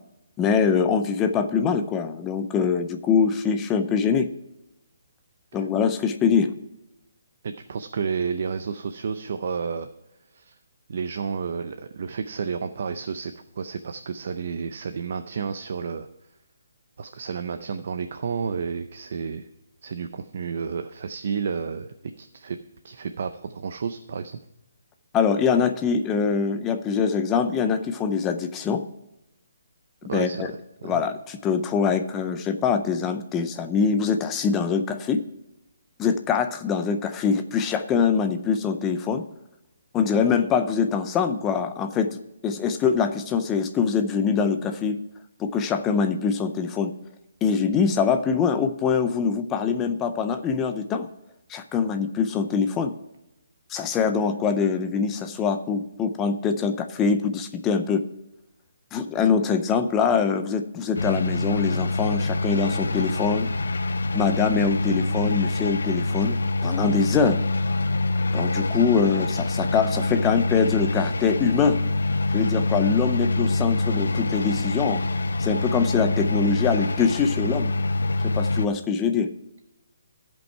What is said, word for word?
Mais euh, on vivait pas plus mal, quoi. Donc, euh, du coup, je suis, je suis un peu gêné. Donc, voilà ce que je peux dire. Et tu penses que les, les réseaux sociaux sur euh, les gens, euh, le fait que ça les rend paresseux, c'est pourquoi? C'est parce que ça les, ça les maintient sur le, parce que ça la maintient devant l'écran et que c'est, c'est du contenu euh, facile euh, et qui te fait, qui fait pas apprendre grand-chose, par exemple. Alors, il y en a qui, euh, il y a plusieurs exemples. Il y en a qui font des addictions. Ouais, Ben, c'est vrai. Ouais. voilà, tu te retrouves avec, euh, je sais pas, tes, am- tes amis, vous êtes assis dans un café, vous êtes quatre dans un café, puis chacun manipule son téléphone. On dirait même pas que vous êtes ensemble, quoi. En fait, est-ce est-ce que la question c'est est-ce que vous êtes venus dans le café pour que chacun manipule son téléphone? Et je dis, ça va plus loin, au point où vous ne vous parlez même pas pendant une heure de temps. Chacun manipule son téléphone. Ça sert donc à quoi de, de venir s'asseoir pour, pour prendre peut-être un café, pour discuter un peu? Un autre exemple, là, euh, vous êtes, vous êtes à la maison, les enfants, chacun est dans son téléphone, madame est au téléphone, monsieur est au téléphone, pendant des heures. Donc, du coup, euh, ça, ça, ça fait quand même perdre le caractère humain. Je veux dire quoi, l'homme n'est plus au centre de toutes les décisions. C'est un peu comme si la technologie a le dessus sur l'homme. Je ne sais pas si tu vois ce que je veux dire.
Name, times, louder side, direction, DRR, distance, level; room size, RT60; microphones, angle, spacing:
voice 1, 0.4-4.3 5.5-6.5 25.1-28.8 30.1-30.5 30.8-35.2 36.0-39.2 39.9-45.0 45.4-46.9 47.4-51.1 51.5-52.9 53.7-58.1 58.9-63.5 64.1-66.4 66.6-67.4 68.3-71.8 72.3-75.0 75.4-77.7 78.2-79.3, left 6 dB, 10° left, 8 dB, 0.5 m, -23 dB
voice 2, 7.4-9.9 10.3-10.5 10.9-16.1 17.0-19.5 19.8-22.6 22.8-24.4 30.1-30.6 30.8-31.0, right 6 dB, 45° right, 8 dB, 0.5 m, -31 dB
sound 1, 61.0-78.7, left 2 dB, 85° left, 0.6 m, -25 dB
15.0 x 5.3 x 4.5 m, 0.92 s
hypercardioid pair, 175°, 0 cm